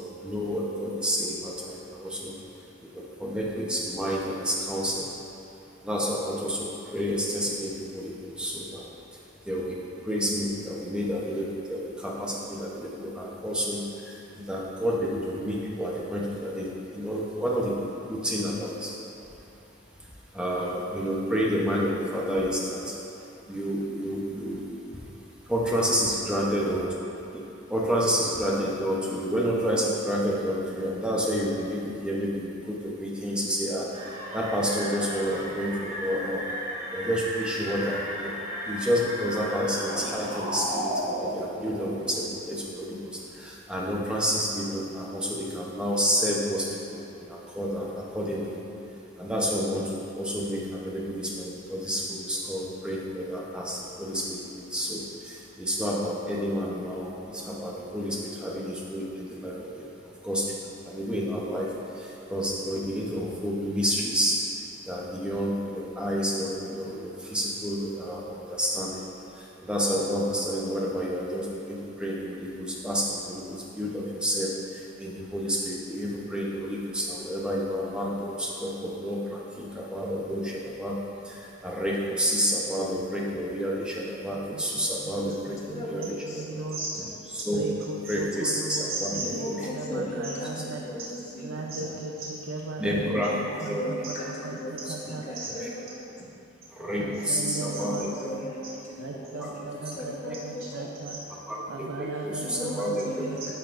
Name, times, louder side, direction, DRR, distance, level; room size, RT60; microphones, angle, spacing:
voice 1, 0.0-2.4 2.8-5.1 5.8-8.9 9.1-17.8 18.1-18.9 20.0-23.0 23.5-24.6 25.4-26.9 27.3-33.9 34.3-36.5 36.9-38.4 38.6-48.5 49.2-64.4 64.8-69.0 69.3-81.0 81.2-86.0 87.3-87.6 88.1-89.1 89.5-89.6 89.9-90.0 92.8-93.3 93.7-93.8 96.7-98.1 99.4-99.5 101.5-103.0, equal, 5° right, -5 dB, 0.8 m, -30 dB
sound 1, 33.9-42.3, equal, 30° right, 1.4 m, -34 dB
voice 2, 84.1-86.9 87.5-90.8 91.4-95.5 97.0-98.4 99.0-101.2 101.7-103.5, right 2 dB, 75° right, 0 dB, 0.5 m, -37 dB
voice 3, 84.9-87.1 89.2-92.0 93.0-96.0 97.6-100.9 102.4-103.5, equal, 35° left, -6 dB, 1.2 m, -38 dB
9.5 x 5.6 x 2.5 m, 2.9 s
head